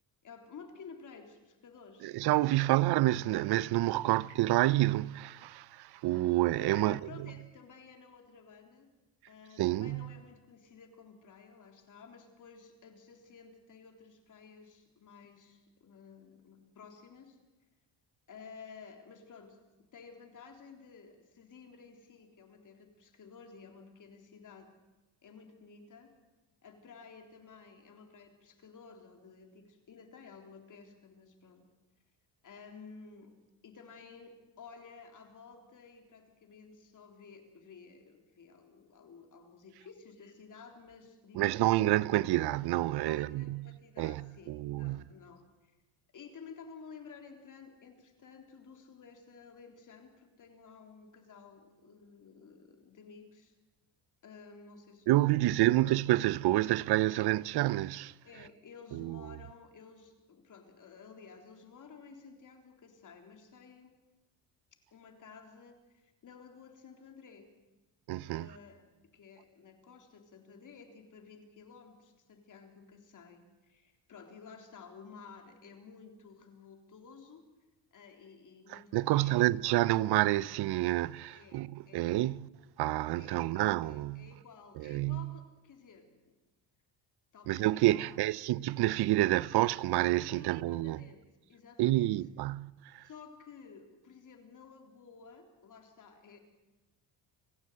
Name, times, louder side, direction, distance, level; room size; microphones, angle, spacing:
voice 1, 0.2-2.1 4.0-4.2 6.6-8.9 9.3-17.4 18.3-24.7 25.2-26.1 26.6-31.7 32.4-33.3 33.6-41.9 43.0-45.8 46.1-53.6 54.2-55.8 58.2-63.9 64.9-67.5 68.3-68.8 69.1-77.4 77.9-79.5 81.3-82.2 83.2-86.3 87.3-88.1 90.2-91.2 91.5-92.2 93.0-96.4, left 5 dB, 45° left, 3.7 m, -53 dB
voice 2, 2.0-7.3 9.6-10.1 41.3-45.0 55.1-58.1 58.9-59.2 68.1-68.5 78.7-82.5 82.8-84.3 84.8-85.3 87.5-91.0 91.8-93.1, right 16 dB, 65° right, 0.7 m, -29 dB
26.0 x 15.5 x 8.1 m
cardioid pair, 110°, 42 cm